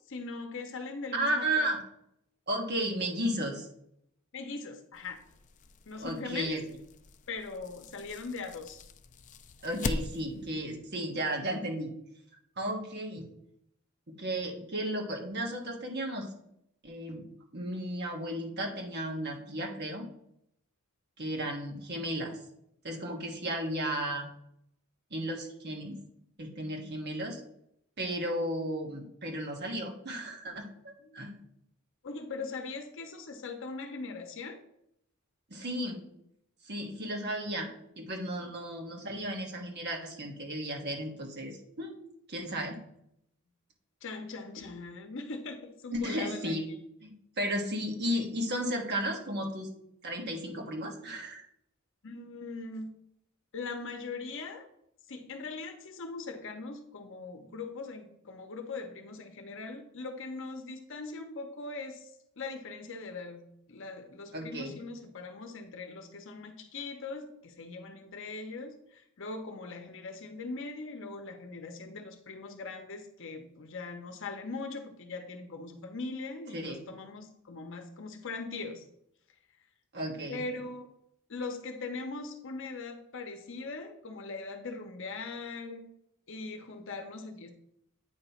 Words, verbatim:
sino que salen del mismo cuerpo. Ah, ok, mellizos. Mellizos, ajá. No son Ok, gemelos, ok. pero salieron de a dos. Ok, sí, que sí, ya, ya entendí. Ok, qué, qué loco. Nosotros teníamos, eh, mi abuelita tenía una tía, creo, que eran gemelas. Entonces, como que sí había en los genes el tener gemelos, pero, pero no salió. Oye, pero ¿sabías que eso se salta una generación? Sí, sí, sí lo sabía. Y pues no, no, no salió en esa generación que debía ser, entonces, mm, quién sabe. Chan, chan, chan. Es un boleto del Sí, aire. pero sí, y, y son cercanos como tus treinta y cinco primos. Mm, la mayoría, sí, en realidad sí somos cercanos como grupos, en, como grupo de primos en general. Lo que nos distancia un poco es la diferencia de edad. La- los primos Ok, sí nos separamos entre los que son más chiquitos, que se llevan entre ellos, luego como la generación del medio y luego la generación de los primos grandes que pues ya no salen mucho porque ya tienen como su familia y los sí, tomamos como más, como si fueran tíos. ok. Pero los que tenemos una edad parecida, como la edad de rumbear y juntarnos a fiestas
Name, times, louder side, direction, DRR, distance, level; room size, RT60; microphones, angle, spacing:
voice 1, 0.0-1.7 4.3-5.2 5.9-6.6 7.3-8.8 31.0-31.2 32.0-34.6 44.0-46.6 52.0-52.9 53.5-54.6 55.1-78.8 80.3-80.9 81.3-85.8 86.3-87.5, left 3 dB, 60° left, 5 dB, 0.8 m, -40 dB
voice 2, 1.1-1.8 2.5-3.7 6.0-6.6 9.6-11.9 12.6-13.2 14.1-16.3 16.8-17.3 17.5-20.0 21.2-22.3 22.8-24.3 25.1-26.0 26.4-27.4 28.0-31.4 35.5-36.0 36.6-37.7 38.0-41.9 42.3-42.8 45.9-46.6 47.0-49.7 50.0-51.4 64.3-64.8 76.5-76.8 79.9-80.4, right 1 dB, 50° right, 2 dB, 1.4 m, -34 dB
sound 1, 4.9-10.5, left 3 dB, 35° left, 0.4 m, -41 dB
8.6 x 3.0 x 5.6 m, 0.74 s
head